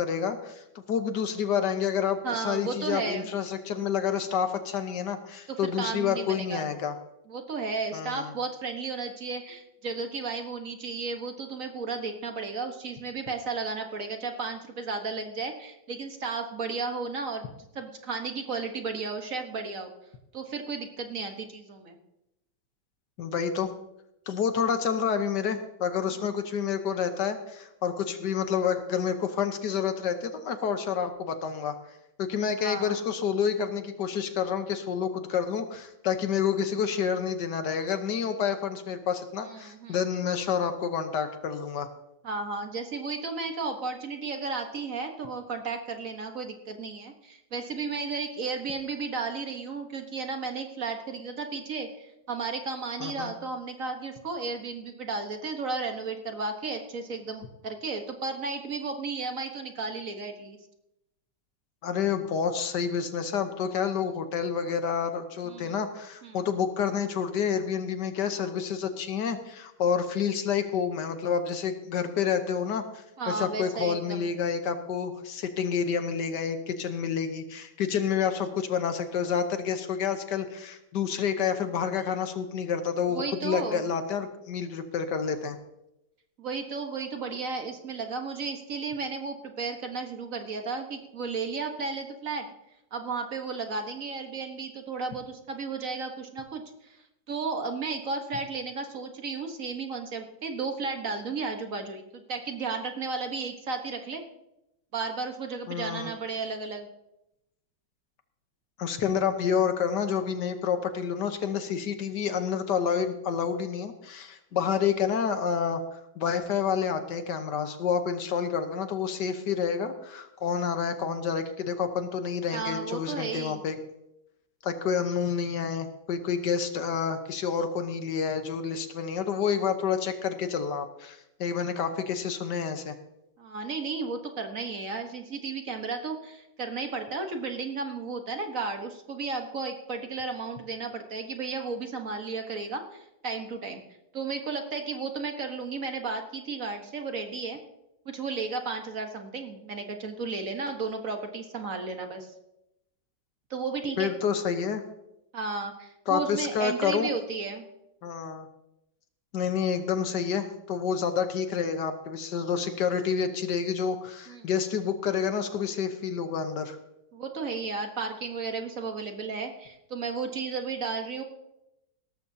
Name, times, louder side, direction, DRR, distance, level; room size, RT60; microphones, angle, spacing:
voice 1, 0.0-6.9 7.9-8.3 23.2-23.7 24.3-31.7 32.2-41.9 53.0-53.3 61.8-85.6 105.7-106.1 108.8-123.8 124.6-132.9 154.0-154.8 156.1-157.1 158.0-158.5 159.3-166.8, left 7 dB, 70° left, 8 dB, 1.5 m, -29 dB
voice 2, 2.2-3.3 5.5-6.7 7.3-19.9 20.3-22.0 32.6-33.0 39.4-40.0 42.2-60.6 65.4-65.8 66.2-66.4 73.2-74.3 83.1-83.8 86.4-92.5 92.9-97.0 97.3-104.2 104.9-106.9 122.5-123.6 133.4-143.8 144.1-147.6 148.0-152.3 153.5-154.1 155.3-157.6 164.3-164.5 167.1-171.2, right 4 dB, 50° right, 5 dB, 1.5 m, -34 dB
17.5 x 14.0 x 2.7 m, 0.87 s
omnidirectional pair, 2.0 m